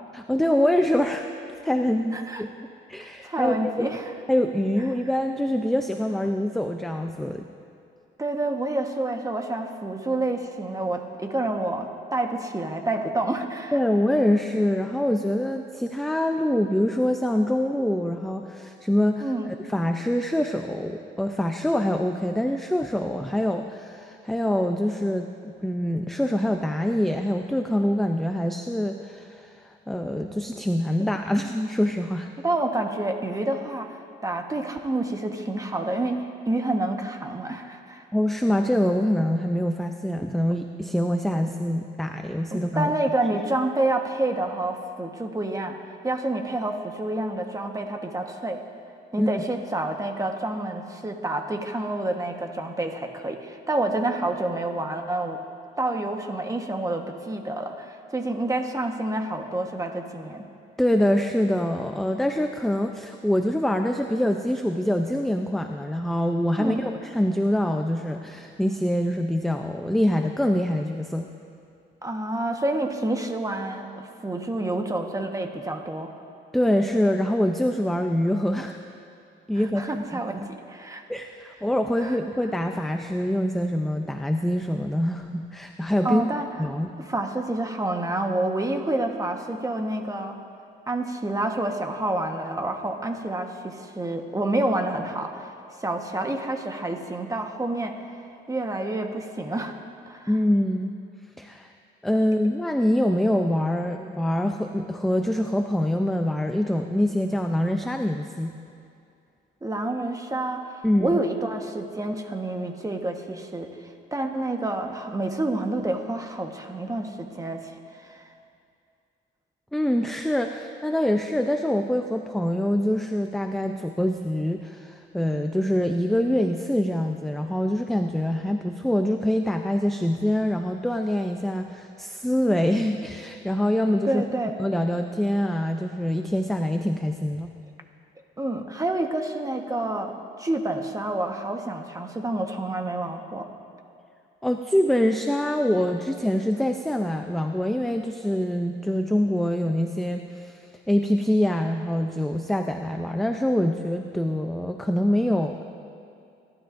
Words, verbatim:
哦，对，我也是玩猜问题，还有那个，猜问题。还有鱼，我一般就是比较喜欢玩鱼走这样子。对对，我也是，我也是，我喜欢辅助类型的。我一个人我带不起来，带不动。对，我也是。然后我觉得其他路，比如说像中路，然后什么呃嗯，法师、射手，呃法师我还有 OK，但是射手还有还有就是嗯射手还有打野还有对抗路，我感觉还是呃就是挺难打的，说实话。但我感觉鱼的话打对抗路其实挺好的，因为鱼很能扛嘛。哦，是吗？这个我可能还没有发现，可能行，我下一次打游戏的话，我但那个你装备要配的和辅助不一样，要是你配合辅助一样的装备，它比较脆，你得嗯。去找那个专门是打对抗路的那个装备才可以。但我真的好久没玩了，我到有什么英雄我都不记得了。最近应该上新了好多是吧？这几年。对的，是的，呃，但是可能我就是玩的是比较基础、比较经典款的，然后我还没有嗯。探究到就是那些就是比较厉害的、更厉害的角色。啊，所以你平时玩辅助游走这类比较多。对，是，然后我就是玩鱼和鱼和探查，猜问题。偶尔会会会打法师，用一些什么妲己什么的，然后还有冰哦，但条。法师其实好难，我唯一会的法师就那个安琪拉是我小号玩的，然后安琪拉其实我没有玩的很好，小乔一开始还行，到后面越来越不行了。嗯，呃，那你有没有玩儿玩儿和和就是和朋友们玩儿一种那些叫狼人杀的游戏？狼人杀，我有嗯。一段时间沉迷于这个，其实，但那个每次玩都得花好长一段时间，嗯，是，那倒也是，但是我会和朋友就是大概组个局，呃，就是一个月一次这样子，然后就是感觉还不错，就是可以打发一些时间，然后锻炼一下思维，然后要么就是和对对。朋友聊聊天啊，就是一天下来也挺开心的。嗯，还有一个是那个剧本杀，我好想尝试，但我从来没玩过。哦，剧本杀我之前是在线玩玩过，因为就是就是中国有那些 A P P 呀，然后就下载来玩，但是我觉得可能没有。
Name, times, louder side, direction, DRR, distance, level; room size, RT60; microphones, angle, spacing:
voice 1, 0.1-1.3 1.6-2.5 2.9-4.0 4.3-7.5 13.7-19.3 19.7-25.3 25.6-32.3 38.1-42.9 49.2-49.3 60.8-71.3 76.5-78.8 79.5-80.5 81.1-86.2 86.6-86.9 100.3-101.0 101.4-101.7 102.0-108.5 110.8-111.1 119.7-134.2 134.6-137.5 144.4-150.6 150.9-155.6, left 1 dB, ahead, 5 dB, 0.5 m, -25 dB
voice 2, 3.0-4.0 8.2-13.8 19.2-19.5 32.4-38.0 42.5-45.8 46.0-48.6 49.1-55.4 55.8-60.5 66.6-66.8 72.0-76.1 79.8-81.0 82.0-82.2 86.0-86.5 87.0-90.4 90.9-95.5 95.8-98.1 98.5-99.8 100.1-100.3 109.6-113.7 114.1-118.3 134.0-134.5 138.4-143.5, right 2 dB, 15° right, 4 dB, 1.3 m, -28 dB
25.0 x 12.0 x 2.6 m, 2.5 s
cardioid pair, 90°, 20 cm